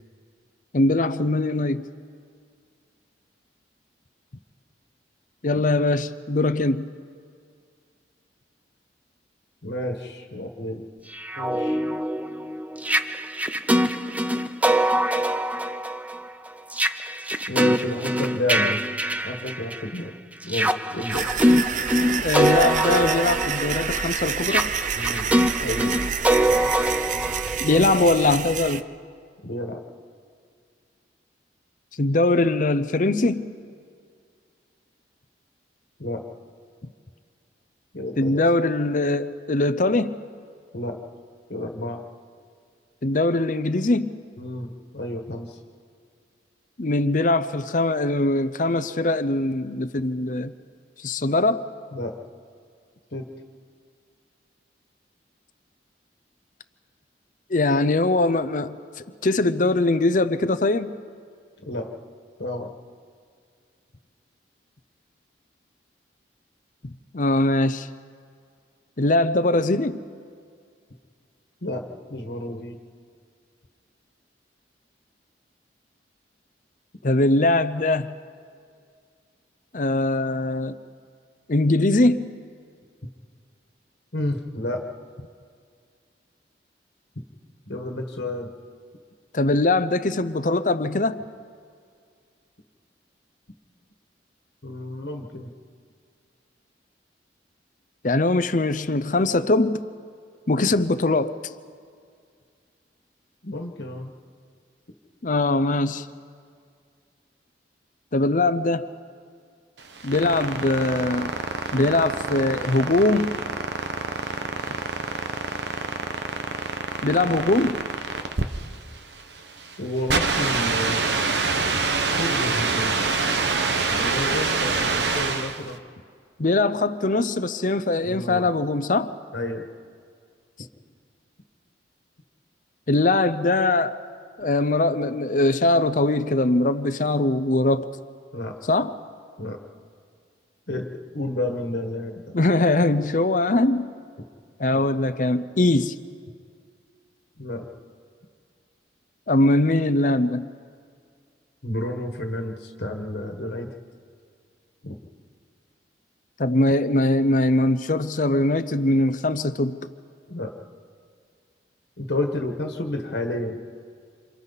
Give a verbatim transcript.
كان بيلعب في المان يونايتد. يلا يا باشا دورك انت. ماشي. الدوريات الخمسة الكبرى. بيلعب ولا اعتزل؟ بيلعب في الدوري الفرنسي؟ لا. في الدوري الإيطالي؟ لا. كده أربعة. في الدوري الإنجليزي؟ امم أيوه خمسة. من بيلعب في الخم... الخمس فرق اللي في ال... في الصدارة؟ لا. ستة. يعني هو ما... ما... كسب الدوري الإنجليزي قبل كده طيب؟ لا. رابعة. اه ماشي. اللاعب ده برازيلي؟ لا مش برازيلي. طب اللاعب ده آه... انجليزي؟ مم. لا. يلا لك سؤال. طب اللاعب ده كسب بطولات قبل كده؟ مم، ممكن. يعني هو مش مش من خمسة توب وكسب بطولات. ممكن اه. اه ماشي. طب اللاعب ده بيلعب بيلعب في هجوم بيلعب هجوم وممكن بيلعب خط نص بس ينفع ينفع يلعب هجوم صح؟ ايوه. اللاعب ده آه، مرا... م- م- شعره طويل كده مربي شعره وربط لا صح؟ لا. إيه، قول بقى مين ده اللاعب ده. مش هو يعني؟ اقول لك انا ايزي. لا. اما مين اللاعب ده؟ برونو فرنانديز بتاع اليونايتد. طب ما ما ما مانشستر يونايتد من الخمسة توب. لا. انت قلت له كان ثبت حاليا.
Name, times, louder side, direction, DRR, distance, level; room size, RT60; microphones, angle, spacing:
voice 1, 0.7-1.9 5.4-6.9 22.2-24.7 27.6-28.8 32.0-33.5 38.2-40.2 43.0-44.1 46.8-50.5 51.0-51.6 57.5-58.8 59.2-60.9 66.8-67.9 69.0-70.0 77.0-78.2 79.7-80.8 81.5-82.3 89.3-91.2 98.0-99.8 100.5-101.3 105.2-106.0 108.1-108.9 110.0-111.3 111.7-113.4 117.0-117.8 126.4-129.1 132.9-134.0 134.4-137.9 138.7-138.9 142.3-143.9 144.6-145.9 149.3-150.4 156.4-159.8, left 2 dB, 45° left, 11 dB, 0.7 m, -21 dB
voice 2, 9.6-10.8 11.4-11.8 17.5-18.8 19.2-20.1 20.4-21.3 24.9-25.3 25.6-26.0 29.4-29.8 36.0-36.2 37.9-38.4 40.7-41.0 41.5-42.0 44.4-45.6 51.9-52.1 53.1-53.3 61.6-61.9 62.4-62.7 71.6-71.8 72.1-72.8 84.1-84.8 87.7-88.5 94.6-95.5 103.4-104.1 119.8-121.0 122.2-123.0 123.3-123.4 123.8-125.8 128.0-128.5 129.3-129.7 138.3-138.6 139.4-139.6 140.7-142.3 144.7-144.9 147.4-147.7 151.6-153.7 154.8-155.0 160.3-160.5 162.0-163.6, left 1 dB, 70° left, 3 dB, 1.6 m, -30 dB
sound 1, 11.1-20.0 20.4-28.2, right 1 dB, 10° right, 0.5 m, -24 dB
sound 2, 21.1-28.8, right 7 dB, 45° right, 0.7 m, -28 dB
sound 3, 109.8-125.7, right 4 dB, 75° right, 1.1 m, -26 dB
28.5 x 27.5 x 4.2 m, 2.2 s
head